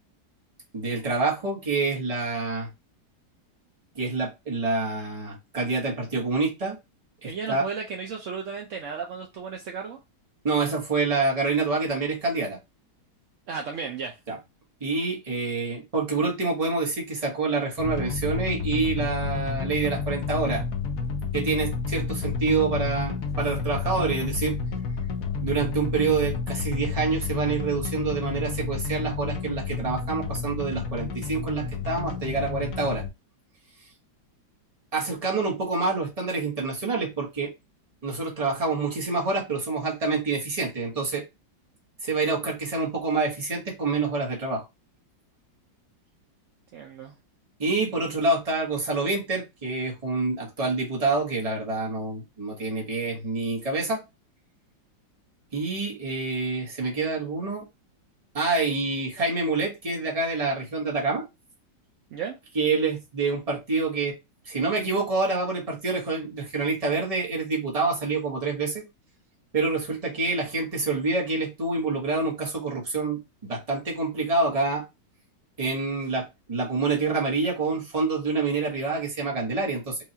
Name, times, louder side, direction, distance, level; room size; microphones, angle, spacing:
voice 1, 0.7-2.7 3.9-6.8 7.2-7.7 10.4-12.6 14.3-14.4 14.8-20.6 21.3-24.6 25.4-33.0 34.9-37.5 38.0-41.2 42.0-44.6 47.6-54.0 55.5-57.6 58.3-61.3 62.5-64.2 64.5-68.8 69.5-74.8 75.6-80.0, right 3 dB, 25° right, 1.0 m, -27 dB
voice 2, 7.2-10.0 13.5-14.2 46.7-47.1 62.1-62.4, right 6 dB, 70° right, 0.7 m, -34 dB
sound 1, 17.8-33.1, left 5 dB, 60° left, 0.9 m, -30 dB
4.7 x 2.3 x 2.7 m
omnidirectional pair, 2.0 m